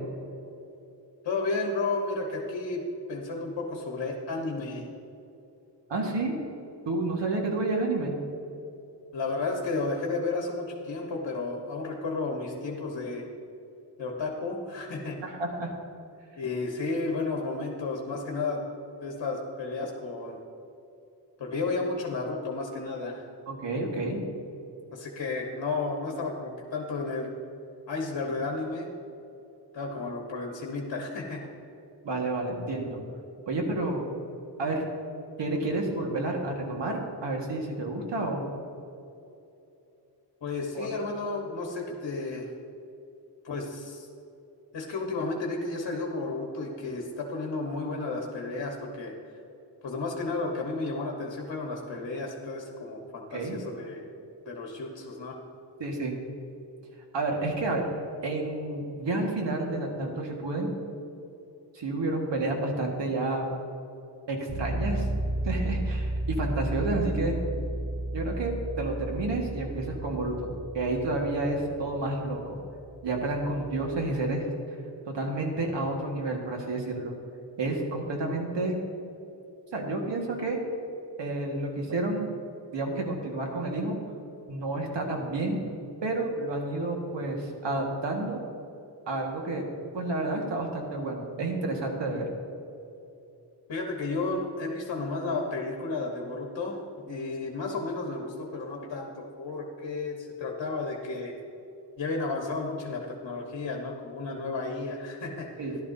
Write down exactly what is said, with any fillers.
Todo bien, bro. Mira que aquí pensando un poco sobre anime. Ah, sí, tú no sabías que tú veías anime. La verdad es que lo dejé de ver hace mucho tiempo, pero aún recuerdo mis tiempos de, de otaku. Y sí, buenos momentos, más que nada de estas peleas con... Porque yo veía mucho Naruto, más que nada. Ok, ok. Así que no, no estaba como que tanto en el iceberg del anime, estaba como lo por encimita. Vale, vale, entiendo. Oye, pero, a ver, ¿quiere- ¿quieres volver a, a retomar? A ver si, si te gusta o, Pues sí, o- hermano, no sé qué te... Pues es que últimamente vi que ya salió Boruto y que está poniendo muy buenas las peleas, porque pues lo más que nada lo que a mí me llamó la atención fueron las peleas y todo esto como fantasioso Ok. de, de los jutsus, ¿no? Sí, sí. A ver, es que, a ver, en, ya al final de Na- Naruto Shippuden, sí hubieron peleas bastante ya extrañas y fantasiosas, así que yo creo que te lo termines y empieces con Boruto, que ahí todavía es todo más loco. Ya pelean con dioses y seres totalmente a otro nivel, por así decirlo. Es completamente, o sea, yo pienso que eh, lo que hicieron, digamos que continuar con el hijo, no está tan bien, pero lo han ido pues adaptando a algo que, pues la verdad está bastante bueno. Es interesante de ver. Fíjate que yo he visto nomás la película de Boruto y más o menos me gustó, pero no tanto, porque se trataba de que ya habían avanzado mucho en la tecnología, ¿no? Como una nueva I A. Sí.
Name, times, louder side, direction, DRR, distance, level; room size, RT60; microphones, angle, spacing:
voice 1, 1.2-2.8 3.1-4.9 9.1-13.3 14.0-15.2 16.4-18.6 19.0-20.4 21.4-23.2 24.9-27.3 27.9-28.9 29.7-31.5 40.4-42.5 43.4-44.1 44.7-49.1 49.8-54.0 54.4-55.4 93.7-101.3 102.0-105.6, left 3 dB, 60° left, 0 dB, 1.4 m, -32 dB
voice 2, 5.9-6.4 6.9-8.2 15.2-15.7 23.5-24.3 32.0-33.0 33.5-34.1 34.6-34.8 35.4-38.5 40.7-41.0 53.3-53.6 55.8-56.2 57.1-57.8 58.2-60.7 61.7-63.5 64.3-65.1 65.4-67.4 68.1-70.5 70.7-72.6 73.0-74.5 75.1-77.2 77.6-78.8 79.7-80.6 81.2-82.3 82.7-84.0 84.5-85.6 86.0-88.4 89.1-89.6 89.9-92.3 105.6-105.8, right 2 dB, 80° right, 1 dB, 1.8 m, -30 dB
sound 1, 64.5-74.2, right 1 dB, 45° right, 1.5 m, -33 dB
14.5 x 11.5 x 2.8 m, 2.8 s
wide cardioid pair, 150°, 43 cm